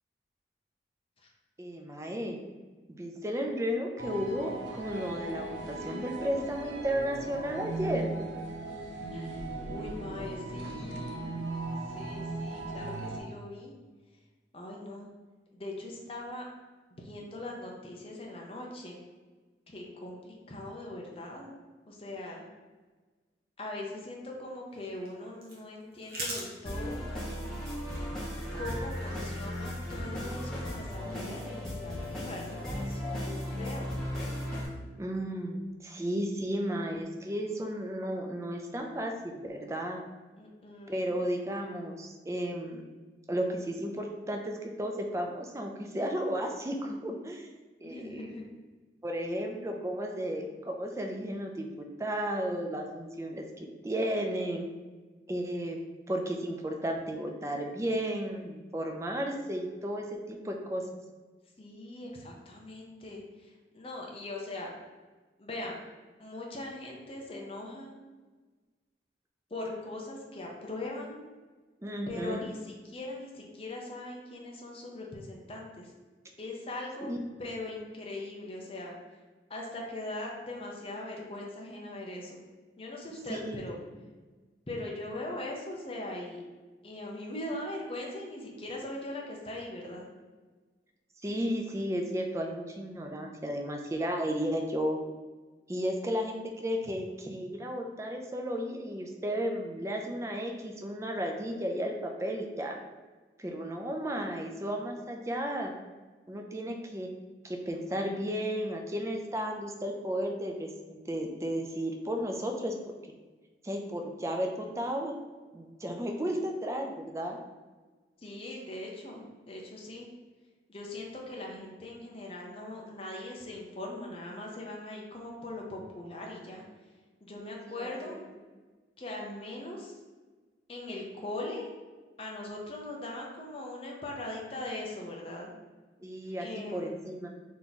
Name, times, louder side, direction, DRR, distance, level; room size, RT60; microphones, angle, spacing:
voice 1, 1.6-2.4 2.9-8.1 35.0-40.0 40.9-42.8 43.3-47.5 47.8-48.3 49.0-54.7 55.3-55.8 56.1-60.8 71.8-72.5 77.0-77.2 83.3-83.6 91.2-95.0 95.7-102.8 103.4-105.7 106.3-107.1 107.4-112.9 113.6-115.2 115.5-117.4 127.4-128.2 136.0-137.3, equal, 15° right, 2 dB, 0.4 m, -34 dB
sound 1, 4.0-13.2, right 2 dB, 90° right, 0.6 m, -38 dB
voice 2, 9.1-11.2 11.9-13.7 14.5-15.1 15.5-16.4 16.9-19.0 19.7-21.6 21.9-22.5 23.6-27.0 28.5-34.0 40.4-41.1 47.8-48.4 61.6-64.7 65.4-65.8 66.2-67.9 69.5-71.2 72.1-75.9 76.4-77.1 77.4-79.0 79.5-82.4 82.8-83.8 84.7-86.4 86.8-90.1 118.2-120.1 120.7-126.6 127.2-128.2 129.0-129.9 130.7-131.7 132.2-135.5 136.4-137.0, left 2 dB, 30° left, -1 dB, 0.7 m, -40 dB
Eating crunchy crisps, 24.7-31.6, right 1 dB, 55° right, 1.1 m, -45 dB
sound 2, 26.7-34.7, left 1 dB, 5° left, 1.1 m, -36 dB
3.7 x 2.9 x 4.1 m, 1.3 s
head